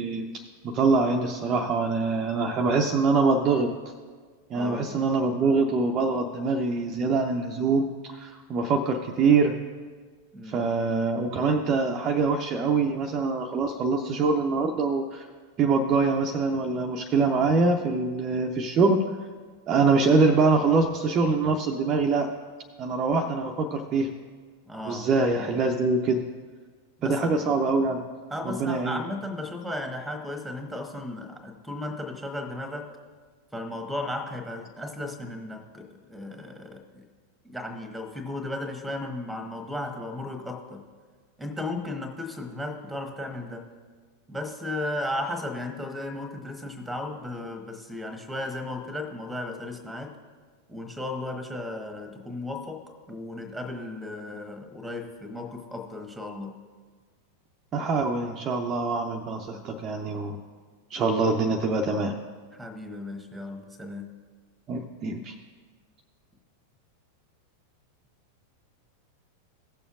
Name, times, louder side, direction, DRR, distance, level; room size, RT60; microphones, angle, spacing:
voice 1, 0.0-3.7 4.5-9.6 10.4-15.3 15.6-19.0 19.7-22.3 22.8-24.1 24.9-26.2 27.0-28.0 28.4-29.0 57.7-60.4 60.9-62.2 64.7-65.3, right 4 dB, 30° right, 2 dB, 0.6 m, -24 dB
voice 2, 4.5-4.9 10.3-10.7 24.7-25.0 25.4-25.6 27.0-27.3 28.3-32.9 33.5-37.0 37.4-40.8 41.4-43.7 44.3-50.2 50.7-52.8 53.1-56.5 62.5-64.1, left 1 dB, 5° right, 6 dB, 1.2 m, -35 dB
16.5 x 6.8 x 2.5 m, 1.5 s
figure-of-eight pair, 90°, 0 cm